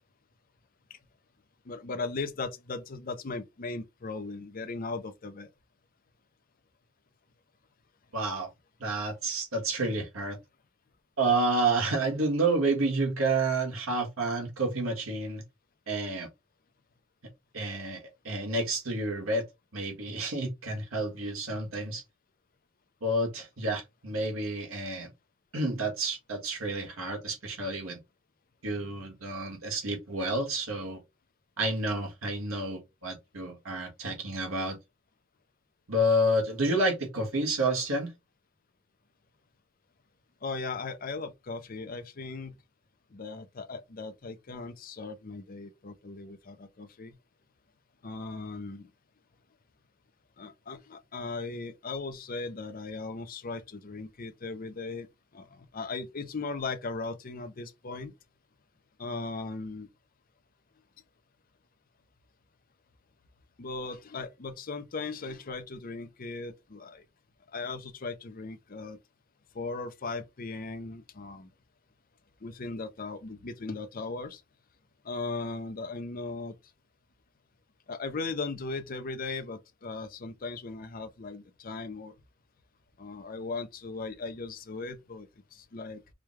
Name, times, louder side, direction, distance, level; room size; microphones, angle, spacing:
voice 1, 1.7-5.5 40.4-42.6 43.1-47.2 48.0-48.9 50.4-55.1 55.3-58.1 59.0-59.9 63.6-67.0 67.5-69.0 69.5-71.5 72.4-74.4 75.0-76.6 77.9-82.1 83.0-86.0, left 3 dB, 40° left, 0.6 m, -38 dB
voice 2, 8.1-8.5 8.8-10.4 11.2-15.4 15.9-16.3 17.5-19.4 19.7-22.0 23.0-25.1 25.5-28.0 28.6-31.0 31.6-34.8 35.9-38.1, right 2 dB, 75° right, 1.5 m, -29 dB
4.9 x 2.3 x 3.2 m
head